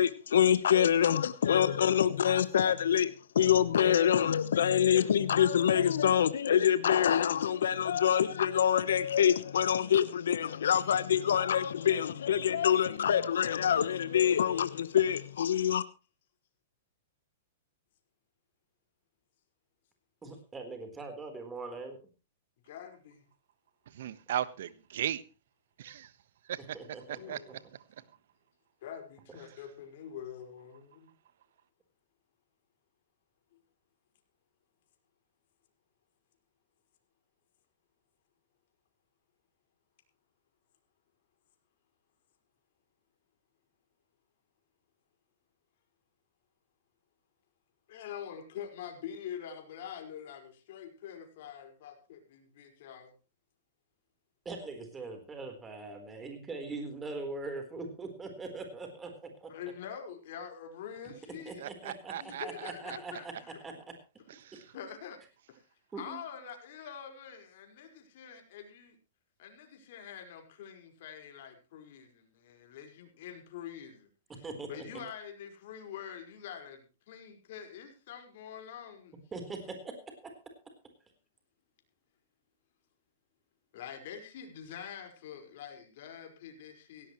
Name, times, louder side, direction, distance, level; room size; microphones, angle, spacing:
voice 1, 0.0-15.8, left 9 dB, 80° left, 1.1 m, -26 dB
voice 2, 20.2-22.0 26.7-27.5 54.4-59.5 61.5-63.3 63.6-63.9 65.9-66.2 74.4-74.8 79.3-79.9 80.2-80.3, right 3 dB, 15° right, 4.0 m, -41 dB
voice 3, 22.6-23.2 27.1-27.7 28.8-31.1 33.5-33.6 47.9-53.1 59.5-61.6 62.2-63.6 64.6-65.2 65.5-65.6 66.0-69.0 69.4-79.2 83.7-87.1, left 8 dB, 60° left, 5.0 m, -45 dB
voice 4, 23.9-25.2 25.8-26.1 26.5-26.6 27.1-27.4 61.6-62.4 64.4-64.6, right 11 dB, 70° right, 1.3 m, -36 dB
17.5 x 16.5 x 3.2 m
hypercardioid pair, 135°, 0 cm